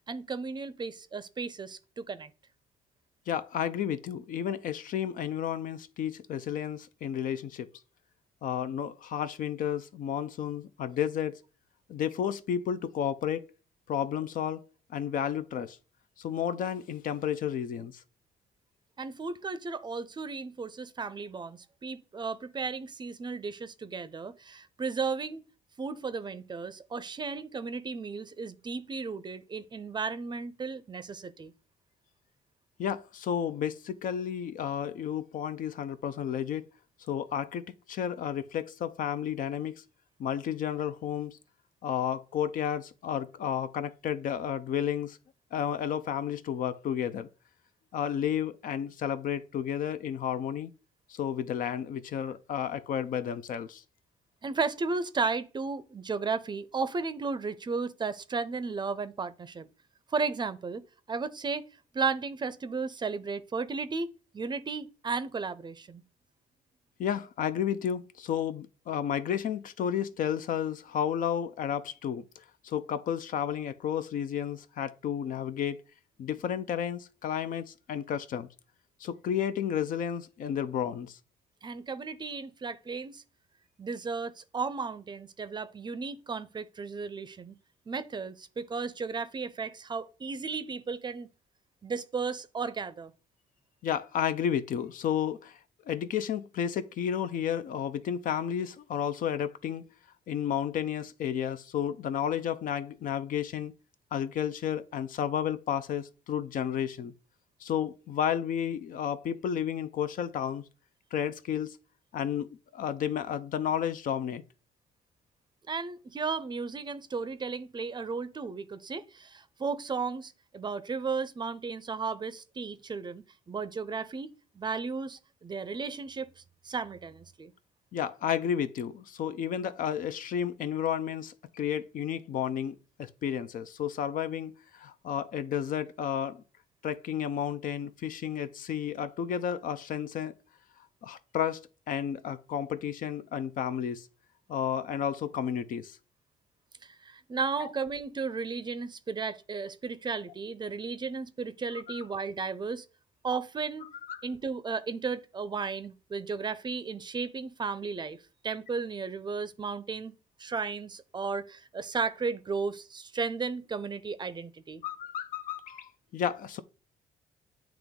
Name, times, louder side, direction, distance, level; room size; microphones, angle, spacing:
voice 1, 0.1-2.3 19.0-25.5 25.8-31.5 54.4-59.7 60.1-61.7 61.9-66.0 81.6-83.2 83.8-87.6 87.9-91.3 91.8-93.1 115.7-127.5 146.8-152.9 153.2-153.9 154.2-158.2 158.4-164.8, right 4 dB, 30° right, 0.5 m, -34 dB
voice 2, 3.3-7.7 8.4-11.4 11.9-13.5 13.9-14.6 14.9-15.8 16.2-18.0 32.8-36.7 37.1-39.8 40.2-41.4 41.8-45.2 45.5-47.3 47.9-50.7 51.1-53.8 67.0-75.8 76.2-78.5 79.0-81.2 93.8-95.6 95.9-99.9 100.3-103.7 104.1-107.1 107.6-110.6 111.1-111.8 112.1-114.4 127.9-136.4 136.8-140.4 141.0-144.1 144.5-146.0 147.6-147.7 151.9-152.0 154.0-154.2 164.8-166.6, left 9 dB, 60° left, 0.5 m, -32 dB
8.7 x 3.0 x 3.7 m
cardioid pair, 85°, 15 cm